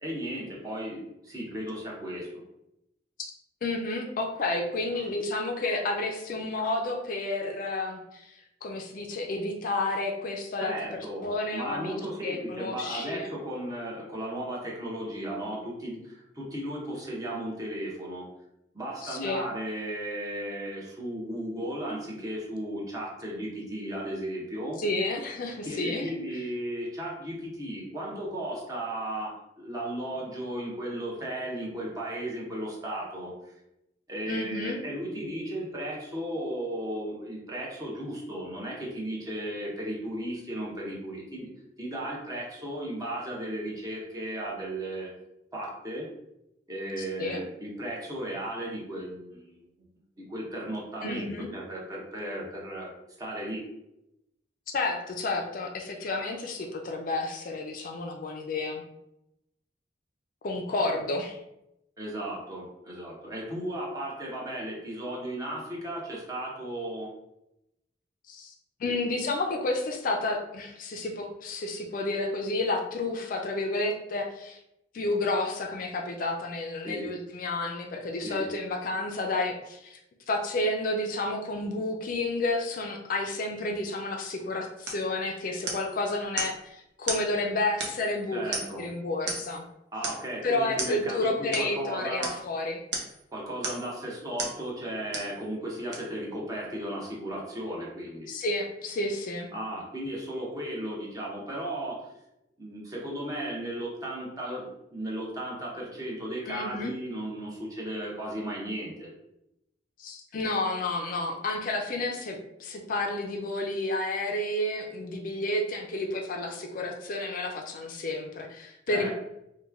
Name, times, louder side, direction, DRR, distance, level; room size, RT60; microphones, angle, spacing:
voice 1, 0.0-2.3 10.6-18.3 18.7-24.8 25.6-33.3 34.1-41.5 41.8-45.1 45.5-46.1 46.7-49.7 50.2-52.9 53.2-53.6 62.0-67.1 68.9-69.0 76.8-77.1 78.2-78.4 88.3-88.9 89.9-92.3 93.3-98.3 99.5-102.0 102.6-104.6 104.9-109.1 118.9-119.1, right 1 dB, 20° right, -4 dB, 0.9 m, -35 dB
voice 2, 3.6-8.4 8.6-11.9 12.2-13.3 19.0-19.4 24.8-26.1 34.3-34.8 47.2-47.4 51.0-51.5 54.7-58.8 60.4-61.4 68.3-68.5 68.8-74.6 74.9-80.0 80.3-89.6 90.4-92.8 98.3-99.5 106.5-106.9 110.0-119.1, left 2 dB, 50° left, 2 dB, 0.4 m, -31 dB
sound 1, 84.9-85.1 85.7-86.0 86.4-86.6 87.1-87.3 87.8-88.1 88.5-88.9 89.3-89.6 90.0-90.3 90.8-91.0 91.5-91.7 92.2-92.4 92.9-93.2 93.6-93.9 94.4-94.6 95.1-95.4 95.9-96.0, right 3 dB, 70° right, 0.7 m, -34 dB
3.1 x 2.2 x 3.5 m, 0.85 s
head